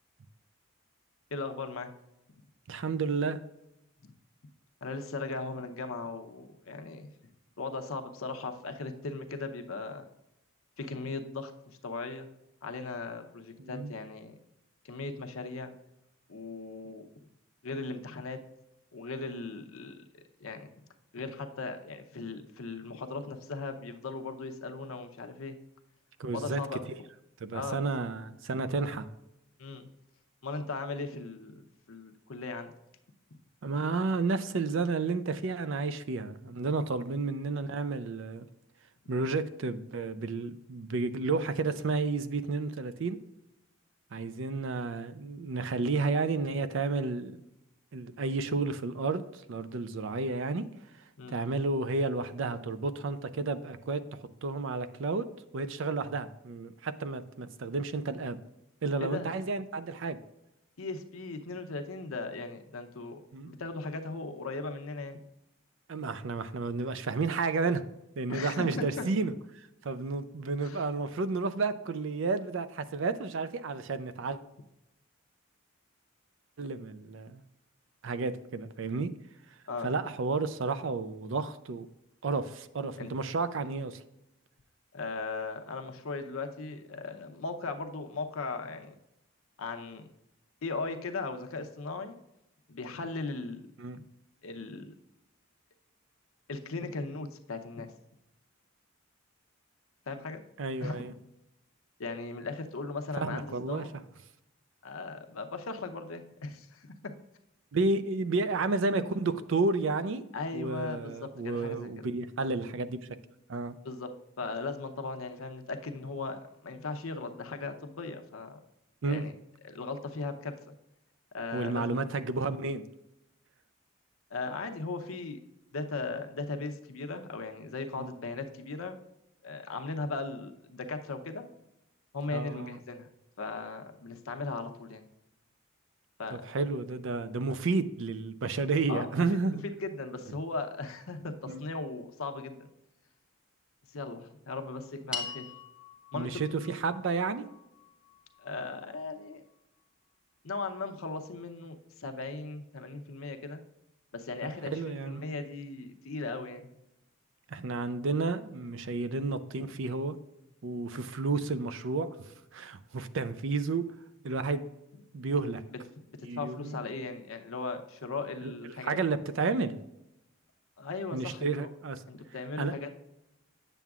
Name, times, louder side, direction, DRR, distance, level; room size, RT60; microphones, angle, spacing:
voice 1, 1.3-1.9 4.0-4.1 4.8-7.1 7.6-10.1 10.8-12.3 12.6-14.4 14.8-15.7 16.3-17.1 17.6-18.4 18.9-20.0 20.4-20.7 21.1-25.6 26.3-26.9 27.5-28.0 29.6-29.9 30.4-32.7 51.2-51.4 59.0-59.4 60.8-63.2 63.5-65.2 68.3-69.3 70.6-70.9 79.7-79.9 83.0-83.1 84.9-88.9 89.6-90.1 90.6-92.2 92.7-93.7 94.4-94.9 96.5-97.9 100.1-100.4 100.8-101.1 102.0-103.9 104.8-107.1 110.3-112.1 113.8-114.1 114.4-118.6 119.1-119.3 119.6-120.6 121.3-122.1 124.3-125.4 125.7-129.0 129.4-131.5 132.1-133.1 133.4-135.1 136.2-136.5 138.9-142.6 143.9-145.5 146.1-146.4 148.4-149.4 150.4-153.6 154.1-156.7 164.9-165.0 165.7-169.0 170.8-171.7 172.1-173.1, left 3 dB, 85° left, 6 dB, 0.7 m, -38 dB
voice 2, 2.7-3.4 13.6-13.9 26.2-26.6 27.4-29.1 33.6-38.5 39.1-43.2 44.1-47.4 47.9-50.7 51.3-55.3 55.5-58.4 58.8-60.2 63.3-63.5 65.9-67.8 68.2-69.3 69.8-74.4 76.6-77.4 78.0-79.1 79.8-81.9 82.2-84.0 93.8-94.0 100.6-101.1 103.2-103.9 107.7-110.2 110.5-113.0 113.5-113.7 119.0-119.2 121.5-122.8 128.0-128.1 132.3-132.8 136.5-139.6 141.5-141.6 146.1-147.4 154.7-155.2 157.5-160.2 160.6-163.8 164.2-164.6 165.1-165.6 166.3-166.8 168.4-168.5 168.8-169.8 171.1-172.0 172.6-172.7, right 3 dB, 65° right, 12 dB, 0.5 m, -31 dB
sound 1, 145.1-149.6, left 4 dB, 5° right, 0.8 m, -44 dB
9.0 x 6.9 x 2.4 m, 0.87 s
head